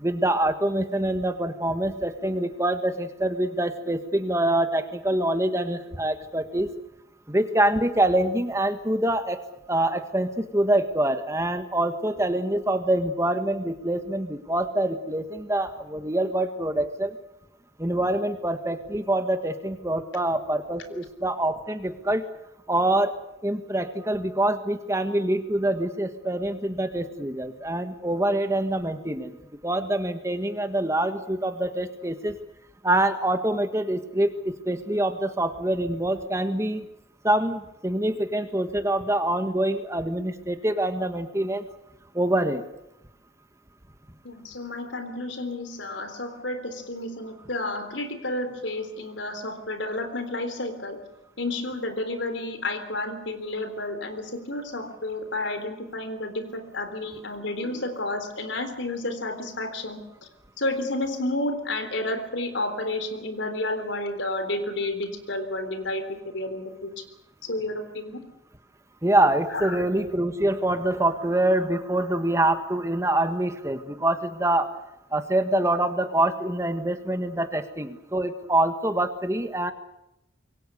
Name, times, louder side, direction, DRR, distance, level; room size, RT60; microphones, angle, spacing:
voice 1, 0.0-6.7 7.3-9.4 9.7-17.2 17.8-22.3 22.7-23.1 23.4-32.3 32.8-36.9 37.2-41.6 42.1-42.7 69.0-74.7 75.1-79.7, right 1 dB, 15° right, 8 dB, 1.5 m, -25 dB
voice 2, 44.2-51.0 51.4-60.0 60.6-66.1 66.3-67.0 67.4-68.2 69.5-69.9, left 2 dB, 85° left, 9 dB, 3.8 m, -31 dB
26.5 x 22.5 x 6.8 m, 0.85 s
head